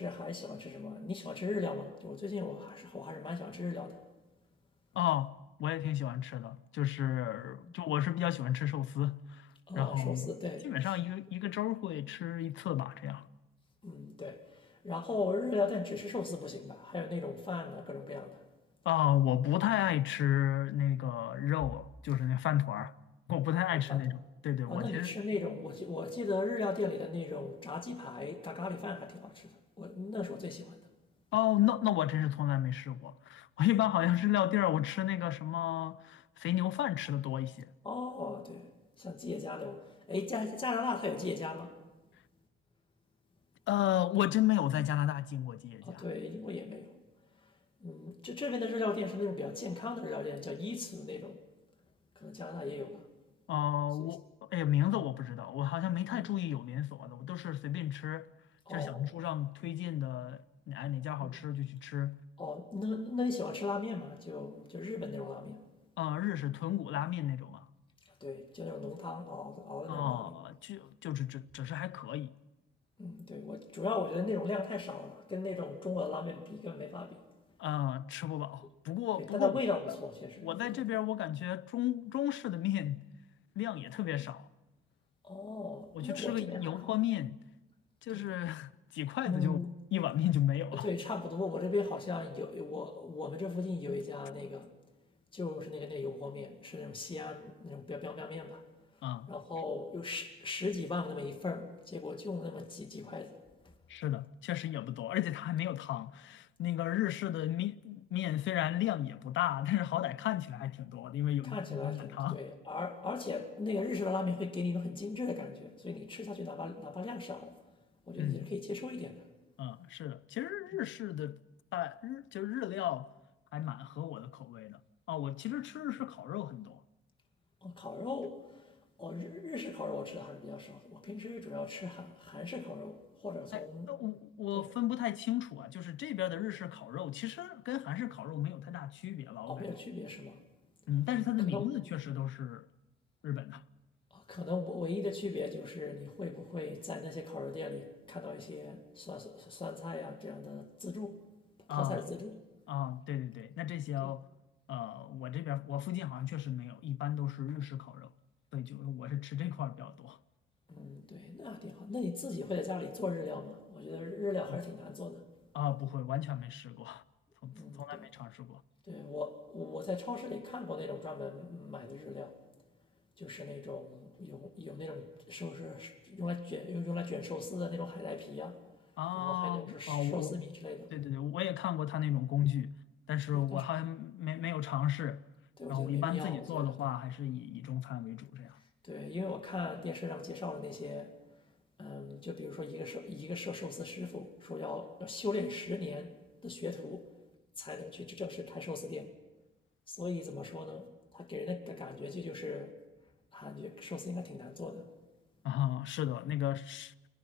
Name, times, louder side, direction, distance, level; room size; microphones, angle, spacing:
voice 1, 0.0-4.0 7.6-7.7 9.7-11.0 13.8-18.4 23.7-24.0 24.7-30.8 37.8-38.7 39.0-41.8 45.8-47.0 47.8-51.4 52.2-53.1 54.0-54.1 56.1-56.3 58.7-59.1 61.2-61.4 62.4-65.6 68.1-70.4 73.0-77.2 79.2-81.0 85.2-86.9 88.1-88.3 89.3-89.7 90.7-94.7 95.3-98.6 99.3-103.4 111.4-117.6 118.1-119.2 127.6-128.6 129.0-133.9 134.5-134.7 139.5-140.4 141.4-141.7 144.1-151.2 151.7-152.4 154.0-154.1 160.7-165.2 167.5-168.1 168.9-172.4 173.2-178.6 179.1-180.9 183.3-183.6 185.6-186.8 188.8-191.2 191.8-197.1 197.6-199.1 199.9-200.9 201.1-202.7 203.3-204.9, left 4 dB, 25° left, 2.4 m, -38 dB
voice 2, 4.9-9.4 9.8-10.3 10.6-13.3 18.9-22.9 23.3-25.1 31.3-37.7 43.7-46.0 53.5-54.2 54.5-58.3 58.7-62.2 66.0-67.6 69.9-72.3 77.6-79.5 80.4-83.1 83.6-84.4 85.9-87.4 88.0-89.6 89.9-90.9 99.0-99.3 103.9-112.4 118.1-118.5 119.6-121.4 121.7-123.1 123.5-124.8 125.1-126.8 133.5-139.7 140.9-142.7 143.2-143.6 151.7-152.0 152.7-154.3 154.7-158.1 158.5-160.2 164.5-164.6 165.5-167.0 167.4-168.6 179.0-180.4 180.9-182.7 183.1-185.2 185.7-188.6 205.4-206.9, left 13 dB, 75° left, 0.7 m, -33 dB
29.5 x 22.0 x 5.6 m
cardioid pair, 90°, 20 cm